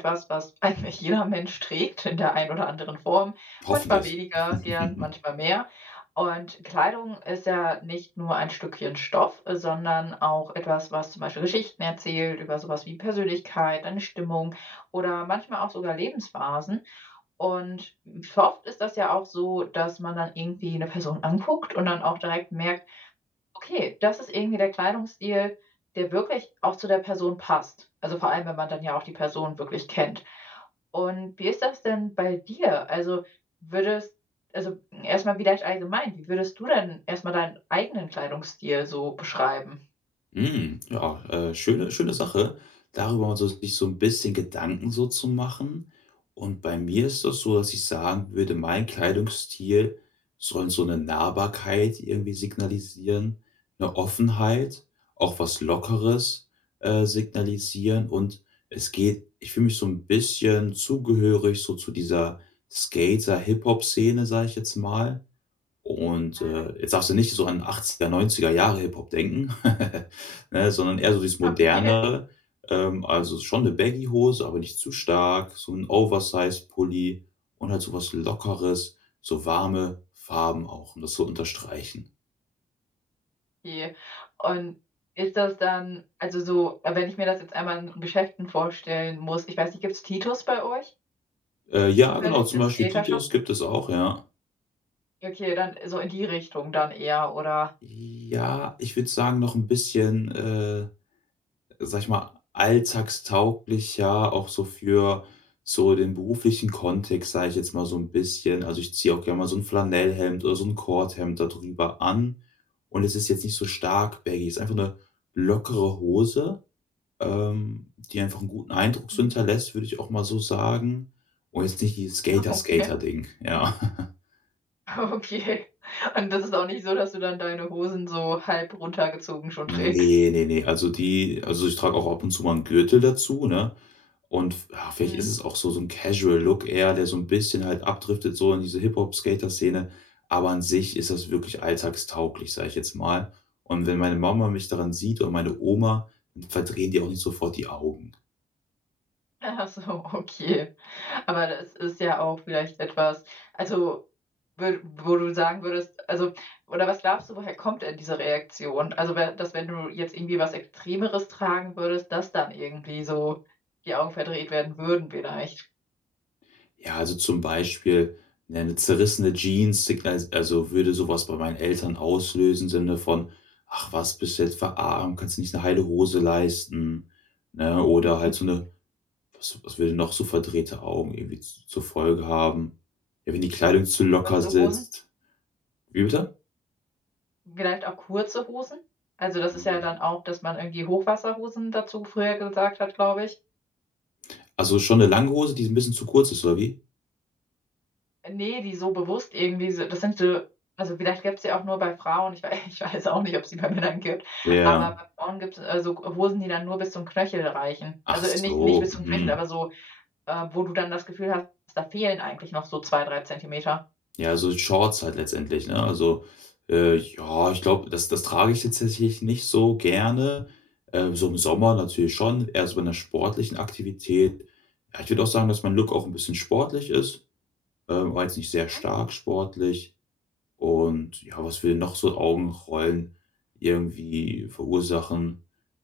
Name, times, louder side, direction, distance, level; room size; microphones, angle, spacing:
voice 1, 0.0-23.1 23.6-25.5 25.9-27.7 28.0-30.7 30.9-33.4 33.6-34.1 34.5-39.8 66.4-66.6 71.4-71.9 83.6-84.7 85.2-90.9 92.2-92.4 92.8-93.1 95.2-97.7 119.1-119.3 122.3-122.9 124.9-130.1 135.0-135.3 149.4-154.0 154.6-163.3 163.8-165.6 178.0-178.3 184.4-184.8 187.5-188.7 189.2-193.3 198.2-200.4 200.8-204.9 205.2-210.0 210.3-211.4 211.9-213.8 228.7-228.8, left 1 dB, 20° left, 6.2 m, -28 dB
voice 2, 3.7-4.0 4.5-5.1 40.3-42.5 42.9-45.8 46.4-49.9 50.4-53.3 53.8-54.8 55.2-56.4 56.8-58.4 58.7-62.3 62.7-65.2 65.9-72.2 72.7-77.2 77.6-78.9 79.2-79.9 80.3-82.0 91.7-94.2 98.0-100.9 101.8-102.3 102.5-105.2 105.7-112.3 112.9-114.9 115.4-116.6 117.2-117.8 118.1-121.0 121.5-124.1 129.7-133.7 134.3-140.0 140.3-143.2 143.7-146.0 146.4-148.1 166.8-168.1 168.5-173.3 173.7-177.0 177.5-178.6 179.4-182.7 183.3-184.8 185.9-186.3 189.6-189.8 194.3-196.7 204.5-204.9 208.1-209.3 214.2-220.4 220.9-224.3 224.9-227.2 227.9-229.9 230.6-233.1 233.6-235.3, left 5 dB, 80° left, 3.5 m, -24 dB
7.8 x 6.9 x 4.9 m
wide cardioid pair, 165°, 13 cm